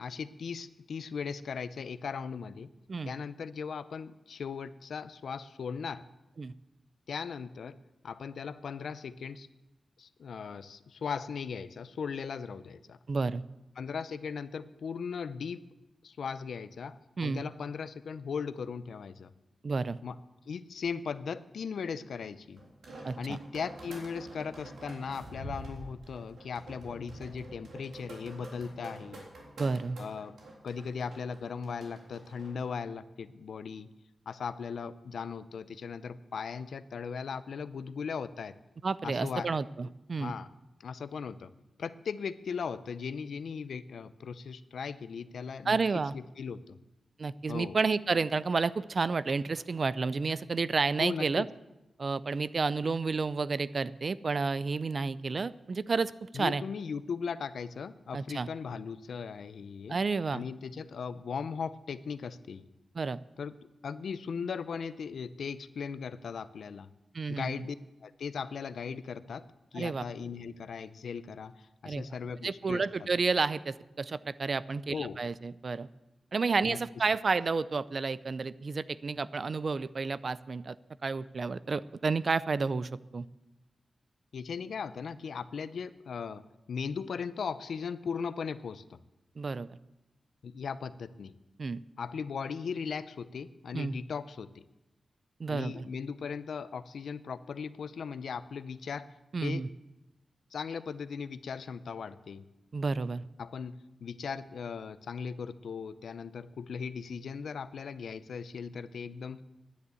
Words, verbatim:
असे तीस तीस वेळेस करायचं एका राऊंडमध्ये. हं. त्यानंतर जेव्हा आपण शेवटचा श्वास सोडणार, हं. त्यानंतर आपण त्याला पंधरा सेकंड्स अ, श्वास नाही घ्यायचा, सोडलेलाच राहू द्यायचा. बरं. पंधरा सेकंड नंतर पूर्ण डीप श्वास घ्यायचा आणि हं. त्याला पंधरा सेकंड होल्ड करून ठेवायचं. बरं. मग हीच सेम पद्धत तीन वेळेस करायची आणि अच्छा. त्या तीन वेळेस करत असताना आपल्याला अनुभव होतं, की आपल्या बॉडीचं जे टेम्परेचर आहे हे बदलतं आहे. बरं. अ, कधी-कधी आपल्याला गरम व्हायला लागतं, थंड व्हायला लागते बॉडी असं आपल्याला जाणवतं. त्याच्यानंतर पायांच्या तळव्याला आपल्याला गुदगुल्या होतायत बापरे! असं असं वा पण होतं. हं. हां, असं पण होतं. प्रत्येक व्यक्तीला होतं. ज्यानी, ज्यानी ही वे अ, प्रोसेस ट्राय केली त्याला अरे नक्कीच वाह! हे फील होतं. नक्कीच. मी पण हो. हे करेन कारण का मला खूप छान वाटलं, इंटरेस्टिंग वाटलं. म्हणजे मी असं कधी ट्राय हो, नाही केलं. नक्कीच. अ, पण मी ते अनुलोम-विलोम वगैरे करते. पण अ, हे मी नाही केलं. म्हणजे खरंच खूप हे छान आहे. तुम्ही YouTubeला टाकायचं. अच्छा. आफ्रिकन भालूचं आहे हे एक अरे वाह! आणि त्याच्यात अ, वॉर्म हॉफ टेक्निक असते. बरं. तर अगदी सुंदरपणे ते ते एक्सप्लेन करतात आपल्याला. हं, हं, हं. गाईड तेच आपल्याला गाईड करतात, की अरे वाह! आता इन्हेल करा, एक्झेल करा. अरे अशा वाह! सर्व म्हणजे गोष्टी पूर्ण असतात. ट्युटोरियल आहे त्याचं, कशाप्रकारे आपण केलं हो. पाहिजे. बरं. आणि मग ह्यानी असा नक्कीच, काय नक्कीच. फायदा होतो आपल्याला एकंदरीत ही जर टेक्निक आपण अनुभवली पहिल्या पाच मिनिटात सकाळी उठल्यावर, तर त्यांनी काय फायदा होऊ शकतो? याच्याने काय होतं ना, की आपल्या जे अ, मेंदूपर्यंत ऑक्सिजन पूर्णपणे पोहोचतं. बरोबर. या पद्धतीने. हं. आपली बॉडी ही रिलॅक्स होते आणि हं. डिटॉक्स होते. आणि बरोबर. मेंदूपर्यंत ऑक्सिजन प्रॉपरली पोहोचलं म्हणजे आपले विचार हं, हे हं. चांगल्या पद्धतीने विचार क्षमता वाढते. बरोबर. आपण विचार अ, चांगले करतो. त्यानंतर कुठलंही डिसिजन जर आपल्याला घ्यायचं असेल, तर ते एकदम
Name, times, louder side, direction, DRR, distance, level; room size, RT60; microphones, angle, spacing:
voice 1, 0.0-2.7 3.0-6.0 7.1-7.7 8.0-9.5 10.0-13.0 13.8-15.7 16.0-19.3 20.0-20.2 20.5-22.6 23.2-29.2 30.0-30.4 30.6-33.9 34.3-38.5 39.0-39.5 40.2-40.5 40.8-41.5 41.8-46.8 47.5-47.8 51.0-51.5 56.3-60.0 60.3-62.7 63.4-63.6 63.8-66.9 67.3-67.8 68.0-69.5 69.7-73.1 74.9-75.2 76.7-76.8 84.3-89.0 90.4-91.4 92.0-94.6 95.5-99.1 99.4-99.6 100.5-102.4 103.4-109.4, left 6 dB, 75° left, 14 dB, 0.6 m, -38 dB
voice 2, 13.1-13.4 17.2-17.4 19.6-20.0 23.0-23.4 29.6-30.0 38.8-40.3 45.7-46.1 47.2-51.5 52.0-56.6 58.1-58.5 59.9-60.4 63.0-63.2 67.1-67.6 69.8-70.0 71.8-72.1 72.4-75.9 76.3-80.8 81.0-83.3 89.4-89.8 91.6-91.8 93.7-93.9 95.4-95.9 99.3-99.7 102.7-103.2, right 4 dB, 40° right, 18 dB, 0.4 m, -31 dB
sound 1, 22.6-32.6, right 1 dB, 85° right, 3.3 m, -47 dB
10.5 x 9.5 x 8.4 m, 0.99 s
wide cardioid pair, 170°, 0 cm